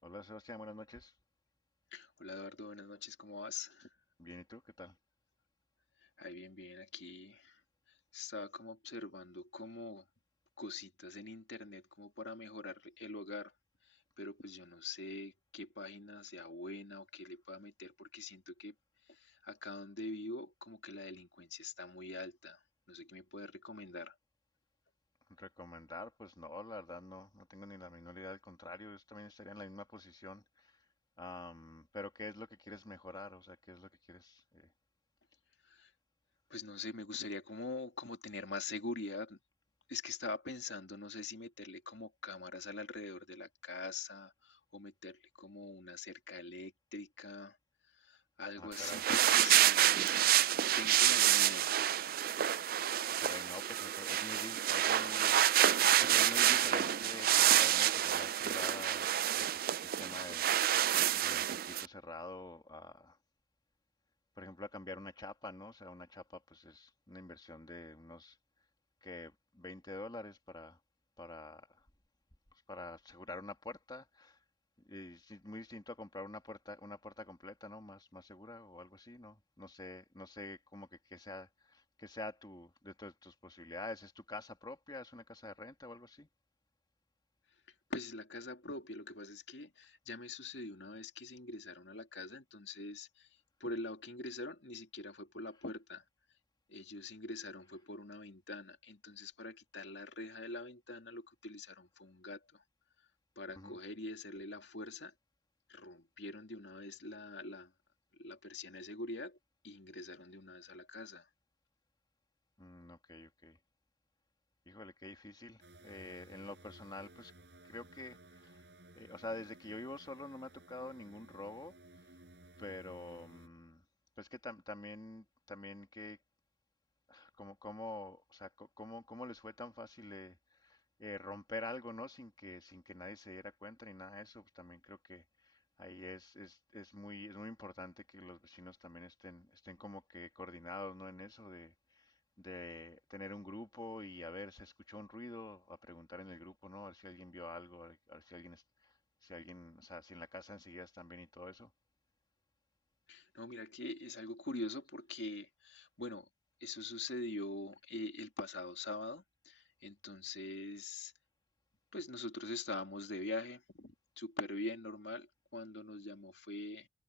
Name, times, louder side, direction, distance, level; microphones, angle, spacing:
voice 1, 0.0-1.1 4.2-5.0 25.4-30.8 31.2-34.7 48.6-49.0 53.2-55.4 55.7-59.1 59.3-60.8 61.1-63.2 64.4-68.4 69.0-70.8 71.2-71.8 72.7-74.4 74.9-86.3 95.7-95.8 97.7-97.8 103.5-103.8 112.6-113.6 114.7-117.3 117.6-118.6 118.9-121.7 122.6-123.8 124.2-126.2 127.1-148.9 149.2-151.7, left 2 dB, 25° left, 2.0 m, -48 dB
voice 2, 1.9-3.9 6.0-7.6 7.9-10.1 10.6-13.5 13.8-18.7 19.1-22.6 22.9-24.2 35.6-35.9 36.5-39.4 39.9-47.6 47.9-50.1 50.7-51.8 87.9-96.0 96.7-102.6 103.4-105.1 105.7-107.7 108.2-109.4 109.6-111.3 153.1-156.3 156.6-161.1 161.9-166.9, left 3 dB, 90° left, 2.3 m, -44 dB
sound 1, 48.7-61.9, right 11 dB, 55° right, 0.4 m, -28 dB
sound 2, 115.6-123.5, right 1 dB, 75° right, 6.2 m, -59 dB
head